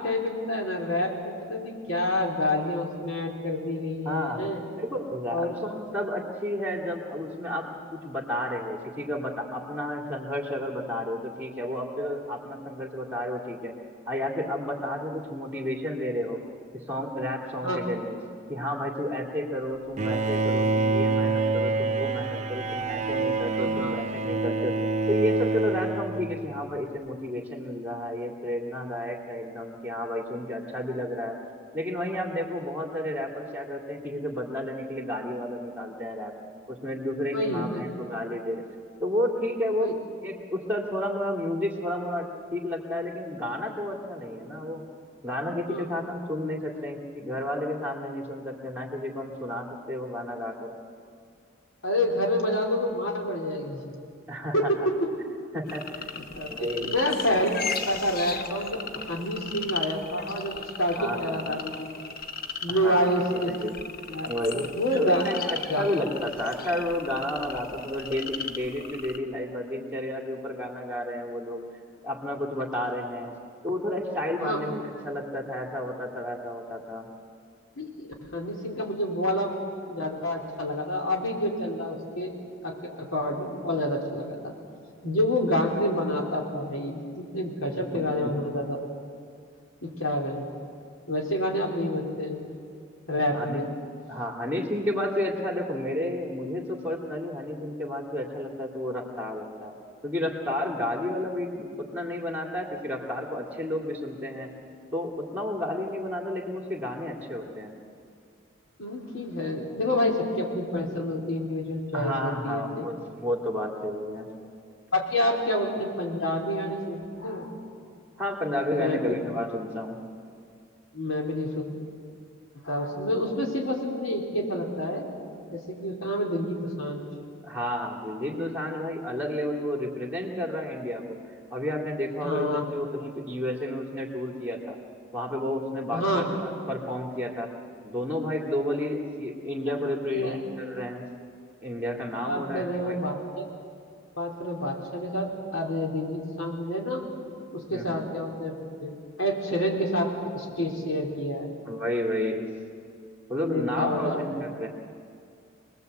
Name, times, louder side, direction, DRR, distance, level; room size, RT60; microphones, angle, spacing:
voice 1, 0.0-4.6 5.3-5.5 17.6-17.8 23.6-23.9 37.3-37.8 39.8-39.9 45.7-45.8 51.8-53.8 54.5-55.1 56.1-57.5 57.9-61.9 62.6-63.5 64.1-64.3 64.7-65.2 65.7-65.9 74.4-74.6 77.8-78.1 78.3-79.5 79.8-82.3 82.6-84.5 85.0-89.0 89.8-90.5 91.1-92.4 93.1-93.7 108.8-112.9 114.9-117.5 118.8-119.0 120.9-121.7 122.6-125.1 125.5-127.0 132.2-132.6 135.9-136.3 140.1-140.3 142.2-143.4 144.2-147.0 147.5-148.9 149.2-151.5 153.4-154.2, left 1 dB, 80° left, 1 dB, 4.0 m, -28 dB
voice 2, 4.0-4.4 4.7-13.7 14.1-16.4 16.7-18.2 18.5-24.7 25.1-31.4 31.7-36.3 36.7-38.6 39.0-44.8 45.2-50.7 54.3-54.9 55.5-56.1 56.5-56.9 61.0-61.4 62.7-63.7 64.2-71.6 72.0-73.3 73.6-77.1 87.9-88.1 93.3-93.6 94.1-99.7 100.0-104.5 104.9-107.7 111.9-114.3 118.2-120.0 127.4-131.2 131.5-134.8 135.1-137.5 137.8-141.0 141.6-143.0 147.7-148.1 151.7-152.5 153.3-154.7, left 1 dB, 10° right, 2 dB, 2.6 m, -31 dB
Bowed string instrument, 20.0-26.7, right 3 dB, 35° right, 0.7 m, -27 dB
sound 1, 55.7-69.2, left 6 dB, 45° left, 1.1 m, -37 dB
26.5 x 20.5 x 8.1 m, 2.3 s
head